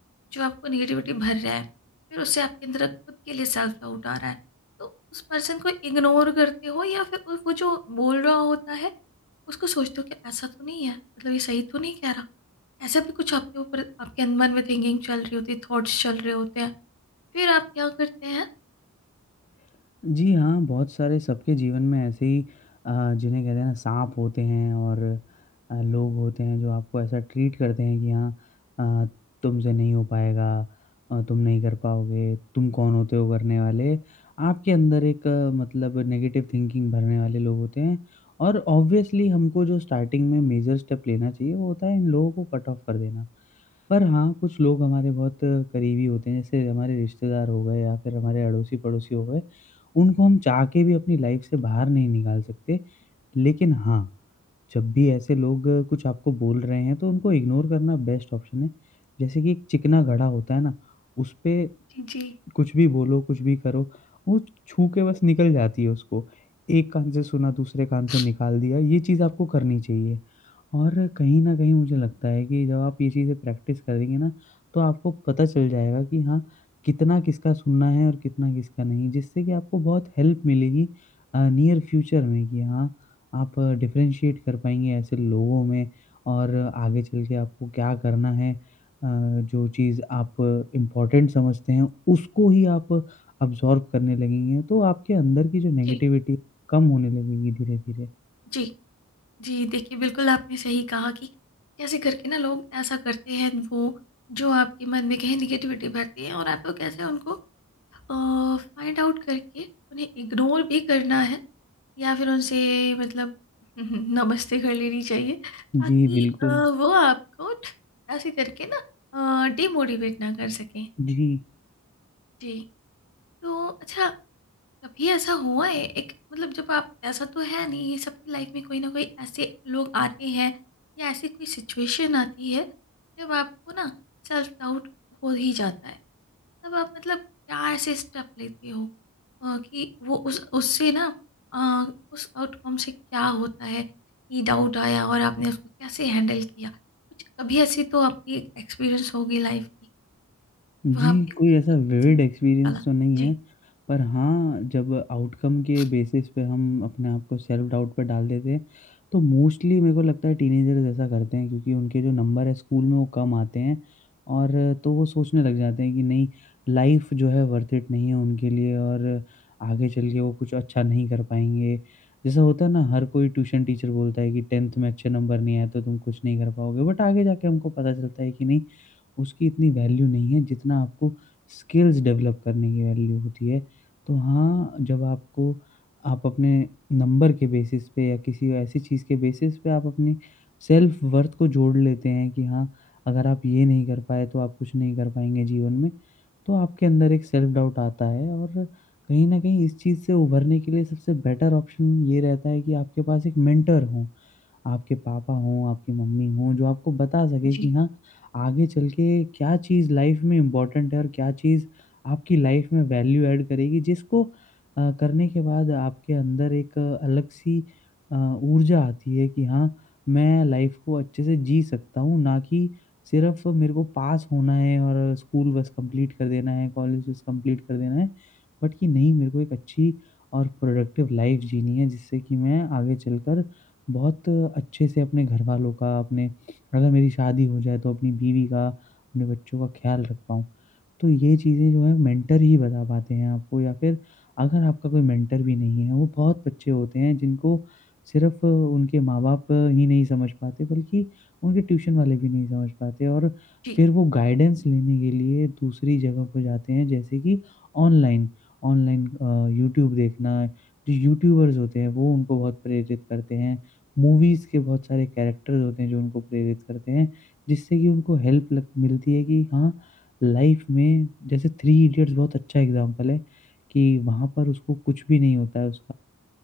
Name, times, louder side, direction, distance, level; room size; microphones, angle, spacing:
voice 1, 0.3-1.6 2.1-2.9 3.3-4.4 4.8-8.9 9.5-12.2 12.8-16.7 17.3-18.5 62.0-62.3 68.1-68.2 95.9-96.0 98.5-98.7 99.4-101.1 101.8-103.9 104.3-107.4 108.1-109.7 109.9-111.4 112.0-113.3 113.8-117.7 118.1-118.8 119.1-120.9 122.4-122.6 123.4-124.1 125.0-126.0 126.3-130.6 131.0-132.7 133.2-133.9 134.3-134.8 135.2-135.9 136.6-137.2 137.5-138.9 139.4-141.1 141.5-143.8 144.3-146.7 147.4-148.4 148.8-149.6 150.9-151.1 152.1-152.2 152.6-152.8 153.1-153.3 207.5-207.7 253.6-253.8, left 3 dB, 75° left, 1.5 m, -25 dB
voice 2, 20.0-22.4 22.8-25.2 25.7-28.3 28.8-29.1 29.4-30.7 31.1-34.0 34.4-38.0 38.4-43.3 43.9-49.4 49.9-52.8 53.3-54.1 54.7-58.7 59.2-60.7 61.2-61.7 62.6-63.9 64.3-66.2 66.7-70.2 70.7-74.3 74.7-76.4 76.8-80.9 81.3-82.9 83.3-85.9 86.3-88.6 89.0-96.4 96.7-98.1 115.7-116.6 121.0-121.4 150.8-153.4 153.9-163.8 164.3-166.3 166.7-169.2 169.6-171.8 172.2-178.6 179.2-181.1 181.5-183.6 184.1-185.6 186.0-190.2 190.6-192.7 193.1-195.9 196.5-198.7 199.1-204.1 204.6-207.9 208.3-211.6 212.0-214.3 214.8-217.6 218.1-219.7 220.1-222.7 223.1-228.1 228.6-229.5 229.8-229.9 230.3-233.5 233.9-236.3 236.7-238.7 239.1-240.4 241.0-244.0 244.4-246.4 246.7-247.6 248.1-251.1 251.4-253.3 253.8-257.4 257.7-258.3 258.6-260.5 260.9-263.6 264.0-267.1 267.5-269.7 270.2-273.2 273.7-275.9, left 3 dB, 35° left, 0.5 m, -22 dB
13.0 x 4.5 x 7.6 m
head